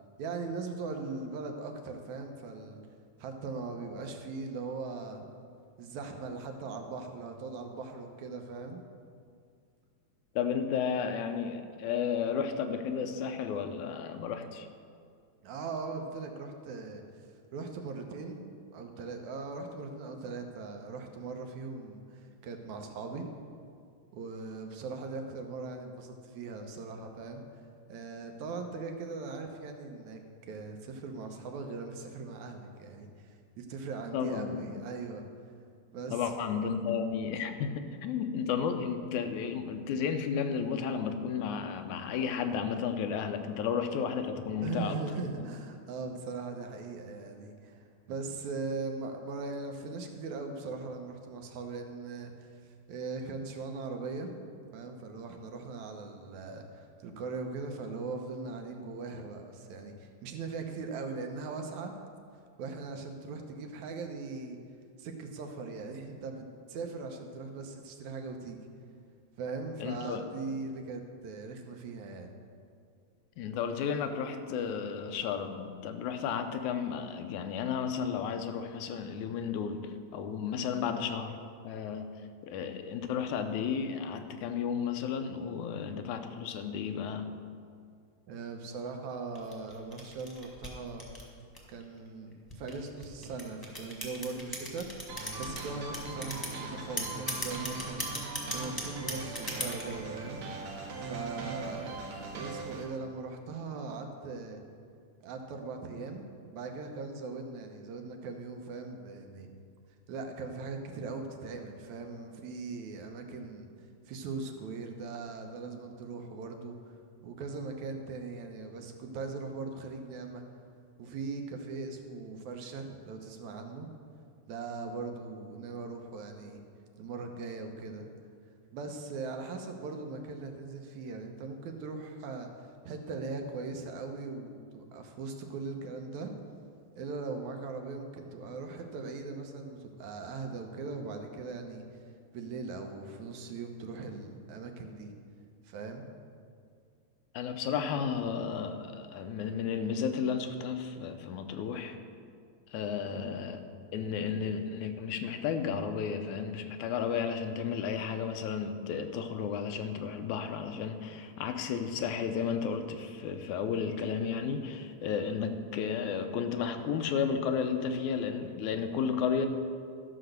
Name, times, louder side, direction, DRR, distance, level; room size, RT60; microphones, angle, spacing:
voice 1, 0.2-2.8 3.2-5.3 5.8-8.8 15.4-17.3 17.5-18.4 18.7-23.3 24.1-27.6 27.9-33.3 33.6-35.2 35.9-36.3 44.6-52.5 52.9-54.3 54.7-61.9 62.6-64.6 65.0-68.6 69.4-72.3 88.3-91.0 91.7-94.9 95.4-98.1 98.5-100.4 101.0-102.0 102.3-104.7 105.2-106.3 106.5-109.5 110.1-116.8 117.2-120.5 121.0-123.9 124.5-126.6 127.0-128.1 128.7-132.5 132.8-136.3 137.0-142.0 142.3-145.2 145.6-146.1 153.0-153.4, right 4 dB, 80° right, 4 dB, 2.3 m, -40 dB
voice 2, 10.4-14.7 34.1-34.7 36.1-45.0 45.4-45.5 69.8-70.3 73.4-81.4 81.6-87.3 147.3-152.0 152.7-153.6 153.9-169.5, left 7 dB, 90° left, 7 dB, 2.2 m, -33 dB
sound 1, 89.3-91.8 92.5-95.6 95.9-96.6 97.0-99.9, left 1 dB, 10° left, 1.1 m, -37 dB
sound 2, 95.1-102.8, right 3 dB, 65° right, 2.2 m, -40 dB
12.5 x 6.0 x 6.5 m, 2.2 s
omnidirectional pair, 3.3 m